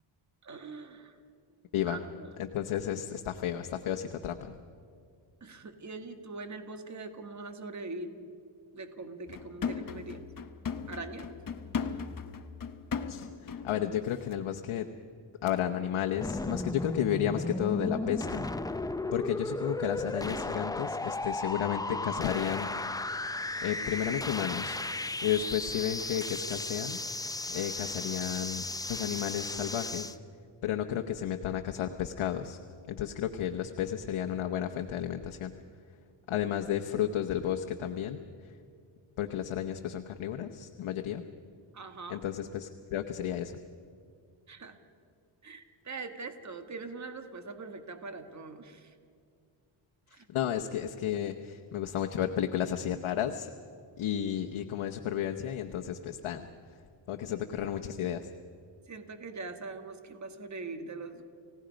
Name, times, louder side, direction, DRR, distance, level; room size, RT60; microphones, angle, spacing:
voice 1, 0.4-1.2 1.9-2.3 5.4-8.2 8.7-10.2 10.9-11.4 41.7-42.2 44.5-44.8 45.4-48.9 50.1-50.3 57.2-57.8 58.9-61.2, right 3 dB, 35° right, 8 dB, 1.6 m, -42 dB
voice 2, 2.4-4.6 13.1-14.9 15.4-22.7 23.1-23.3 23.6-24.8 25.2-27.0 27.5-28.6 28.9-30.2 30.6-32.6 32.9-35.5 36.3-38.6 39.2-41.2 42.1-43.6 50.1-53.5 54.0-56.5 57.1-58.3, left 10 dB, 80° left, 5 dB, 1.0 m, -33 dB
sound 1, 9.3-13.9 14.2-14.3, left 6 dB, 45° left, 1.1 m, -37 dB
sound 2, 16.2-30.2, left 2 dB, 10° left, 0.5 m, -35 dB
30.0 x 17.0 x 5.2 m, 2.3 s
cardioid pair, 110°, 48 cm